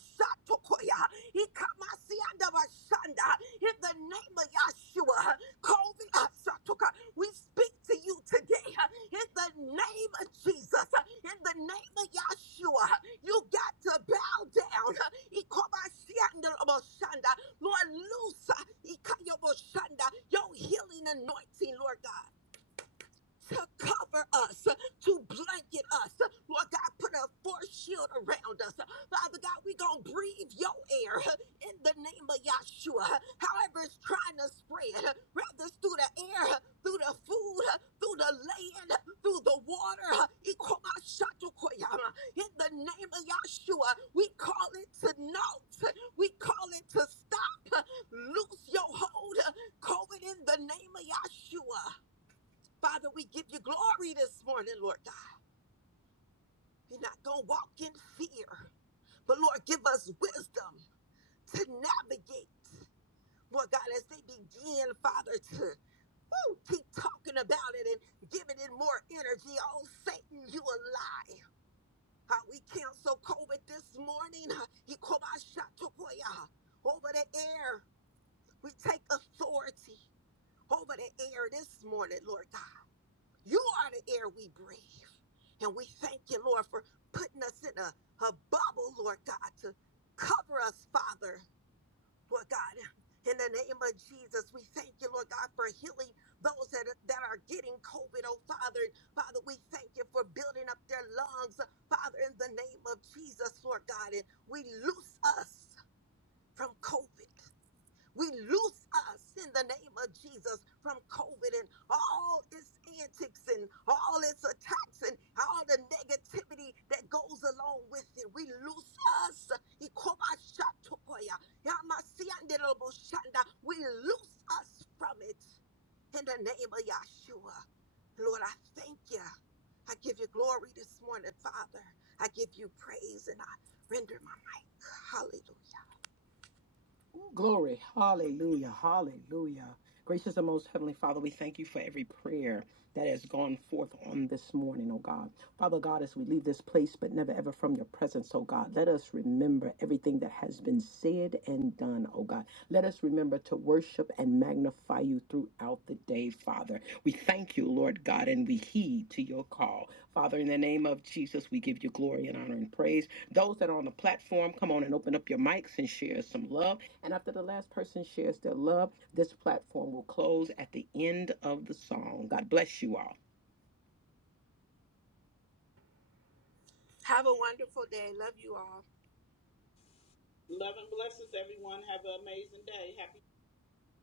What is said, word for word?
Shatokoya, Ikamasianda Bashanda, in the name of Yeshua, COVID, Shatoka, we speak to you today, in the name of Jesus, in the name of Yeshua, you got to bow down, Ikamasianda Bashanda, Lord, loose, Ikayabashanda, your healing anointing, Lord God, to cover us, to blanket us. Lord God, put a force shield around us. Father God, we're going to breathe your air in the name of Yeshua. However it's trying to spread, whether it's through the air, through the food, through the land, through the water. In the name of Yeshua, we call it to naught. We call it to stop. Loose your hold. COVID in the name of Yeshua. Father, we give you glory this morning, Lord God. We're not going to walk in fear, but Lord, give us wisdom to navigate. Lord God, as they begin, Father, to woo, keep talking about it and giving it more energy. Oh, Satan, you a lie. Uh, we cancel COVID this morning. Over the air, we take authority over the air this morning, Lord God. You are the air we breathe. And we thank you, Lord, for putting us in a, a bubble, Lord God, to cover us, Father. Lord God, in the name of Jesus, we thank you, Lord God, for healing those that are, that are getting COVID, oh Father. Father, we thank you for building up their lungs, Father, in the name of Jesus, Lord God. And we loose us from COVID. We loose us in the name of Jesus from COVID and all its antics and all its attacks and all the negativity that goes along with it. We loose us. We loose us from it in the name of Yeshua. Lord, I thank you. I give you glory this morning, Father. I give you praise and I render my mic. Hallelujah. Glory. Hallelujah. Hallelujah. Gracious and most heavenly Father, we thank you for every prayer that has gone forth on this morning, oh God. Father God, as we leave this place, but never ever from your presence, oh God, let us remember everything that has been said and done, oh God. Let us remember to worship and magnify you throughout the day, Father. We thank you, Lord God, and we heed to your call. Father, in the name of Jesus, we give you glory and honor and praise. Those that are on the platform, come on and open up your mics and share some love. And after the last person shares their love, this platform will close at the end of the song. God bless you all. Have a wonderful day. Love you all. Love and blessings, everyone. Have an amazing day. Happy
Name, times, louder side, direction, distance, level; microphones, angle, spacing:
voice 1, 0.0-22.2 23.5-52.0 52.8-55.4 56.9-58.7 59.3-60.8 61.5-62.4 62.7-62.8 63.5-65.8 66.3-68.0 68.3-71.4 72.3-76.5 76.8-77.8 78.6-80.0 80.7-82.8 83.4-85.1 85.6-86.8 87.1-87.9 88.2-89.7 90.2-91.5 92.3-92.9 93.2-96.1 96.4-98.9 99.2-105.5 106.6-107.1 108.1-110.6 110.8-121.4 121.6-124.7 125.0-125.3 126.1-127.6 128.2-129.4 129.9-131.9 132.2-133.6 133.9-135.4 135.7-135.8 177.0-178.8, right 4 dB, 65° right, 4.4 m, -35 dB
voice 2, 137.1-139.8 140.1-142.6 142.9-173.2, right 2 dB, 40° right, 1.4 m, -33 dB
voice 3, 180.5-183.2, left 2 dB, 30° left, 3.4 m, -43 dB
head